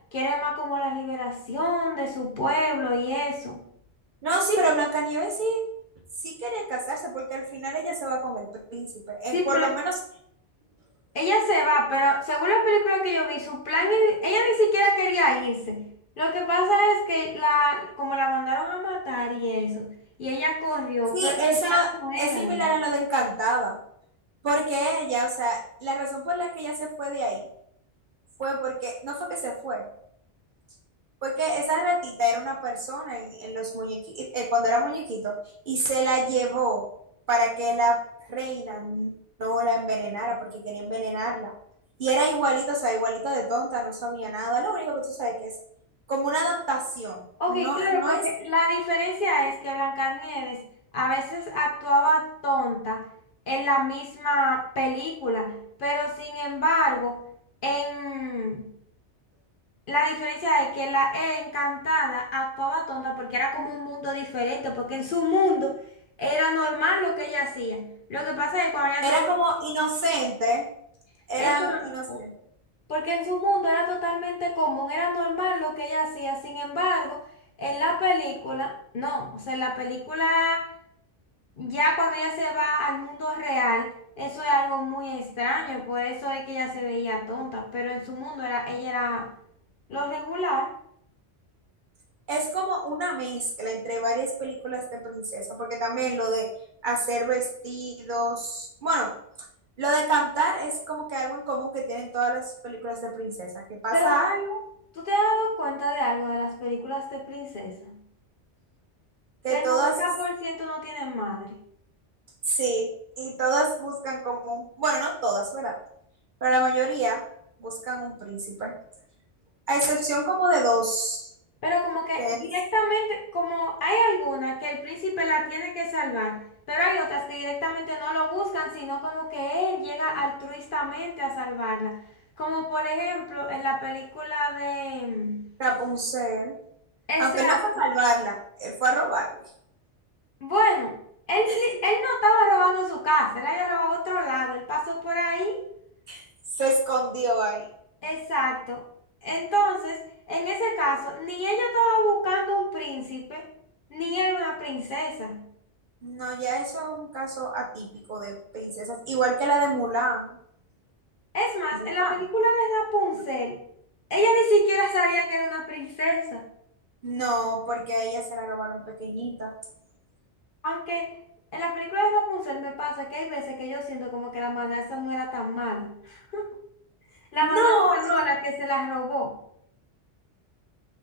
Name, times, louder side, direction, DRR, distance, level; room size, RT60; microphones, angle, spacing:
voice 1, 0.1-3.7 9.3-9.7 11.1-15.9 16.2-19.9 20.2-21.4 21.7-22.7 47.4-50.6 50.9-53.1 53.5-57.2 57.6-58.7 59.9-65.8 66.2-69.2 71.4-71.8 72.1-72.2 72.9-77.2 77.6-80.7 81.6-89.3 89.9-90.7 103.9-104.2 105.0-108.0 109.5-111.6 121.6-132.0 132.4-135.5 137.1-137.6 140.4-141.0 141.3-145.6 148.0-148.8 149.2-150.0 150.3-153.5 153.9-155.4 161.3-163.6 164.1-166.4 170.6-171.1 171.5-176.5 177.3-179.4, equal, 60° left, 1 dB, 0.6 m, -26 dB
voice 2, 4.2-5.6 6.2-9.9 21.1-21.9 22.2-23.8 24.4-27.4 28.4-29.9 31.2-35.4 35.7-36.9 37.3-38.0 38.3-39.1 39.4-41.5 42.0-45.5 46.1-47.2 47.5-48.2 69.0-70.6 71.3-72.3 92.3-96.5 96.8-99.1 99.8-104.6 109.4-110.0 112.5-112.9 113.2-115.8 116.4-117.2 117.6-118.7 119.7-121.3 122.2-122.4 135.6-136.5 137.2-139.3 141.5-141.6 146.1-146.2 146.6-147.7 156.0-160.4 161.7-162.1 167.0-169.5 177.4-178.2, right 2 dB, 55° right, 0 dB, 0.6 m, -26 dB
3.1 x 2.7 x 3.3 m, 0.71 s
omnidirectional pair, 1.2 m